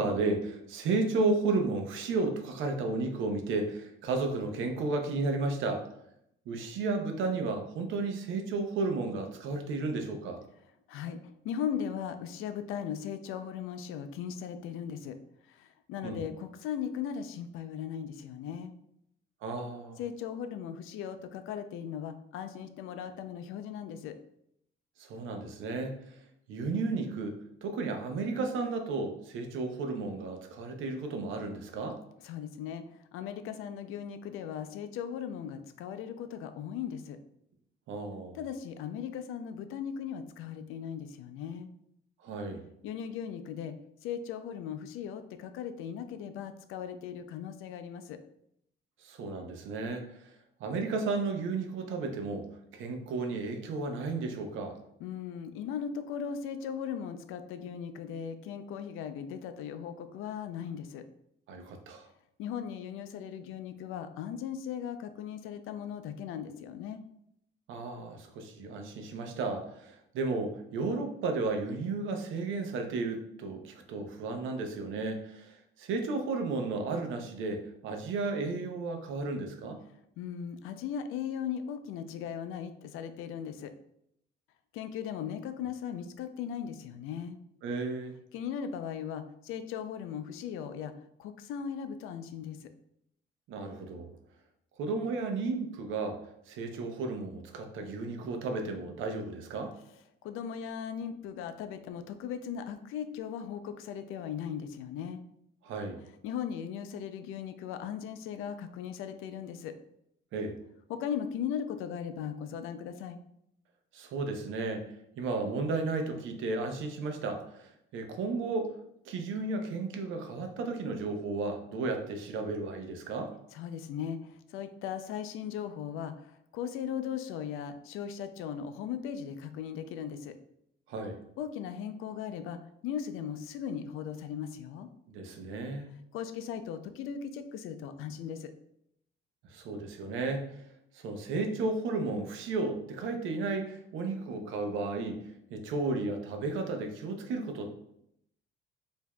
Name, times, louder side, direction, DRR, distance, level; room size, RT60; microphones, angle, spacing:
voice 1, 0.0-5.8 6.5-10.4 16.0-16.2 19.4-20.0 25.0-26.1 26.5-32.0 37.9-38.4 42.2-42.6 49.0-50.3 50.6-52.5 52.7-54.8 61.5-62.1 67.7-79.8 87.6-88.1 93.5-94.1 94.8-96.2 96.5-99.7 105.6-106.0 110.3-110.5 113.9-114.9 115.2-118.7 119.0-123.3 130.9-131.2 135.1-135.9 139.5-140.6 140.9-145.2 145.5-147.7, right 3 dB, 70° right, 5 dB, 0.6 m, -33 dB
voice 2, 10.9-15.2 15.5-18.7 20.0-24.1 32.2-37.2 38.3-41.7 42.8-43.7 44.0-48.2 55.0-61.0 62.4-67.0 80.2-83.7 84.7-87.4 88.3-90.9 91.2-92.7 100.2-105.2 106.2-109.7 110.9-113.2 123.5-130.3 131.4-134.9 136.1-138.5, left 8 dB, 80° left, 10 dB, 0.4 m, -38 dB
4.6 x 2.6 x 2.2 m, 0.75 s
cardioid pair, 155°, 21 cm